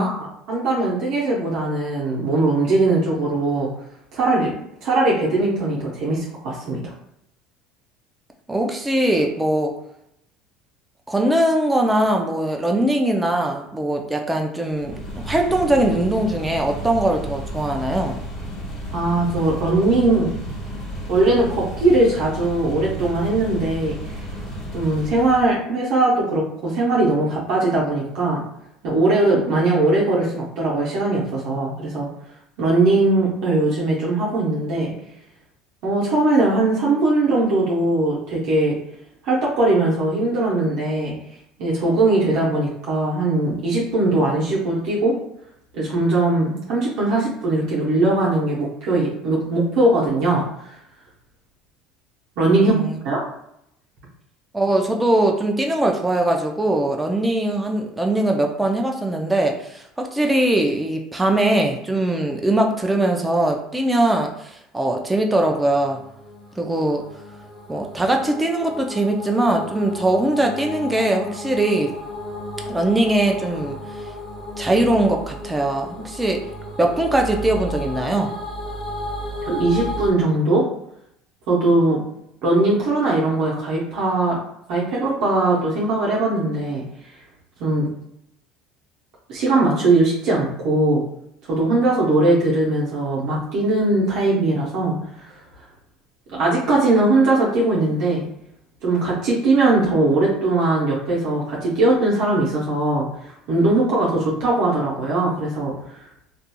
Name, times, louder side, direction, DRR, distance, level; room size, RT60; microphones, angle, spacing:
voice 1, 0.0-3.7 4.1-4.5 4.8-6.8 18.9-20.3 21.1-24.0 24.7-28.4 28.8-32.1 32.6-34.9 35.8-38.8 39.2-41.1 41.6-45.2 45.7-50.4 52.4-52.8 53.0-53.2 79.4-80.7 81.5-82.0 82.4-84.4 84.7-86.8 87.6-87.9 89.3-91.0 91.5-95.0 96.3-98.2 98.8-105.7, right 2 dB, 65° right, -5 dB, 0.8 m, -20 dB
voice 2, 8.5-9.7 11.1-18.2 52.5-53.0 54.5-66.0 66.6-67.0 67.7-71.9 72.7-73.8 74.6-76.4 76.8-78.3, right 1 dB, 10° right, 2 dB, 0.4 m, -21 dB
sound 1, 14.7-25.6, right 1 dB, 45° left, 1.2 m, -32 dB
sound 2, 65.5-80.1, left 1 dB, 15° left, 1.3 m, -33 dB
2.7 x 2.4 x 2.2 m, 0.76 s
supercardioid pair, 100°, 0 cm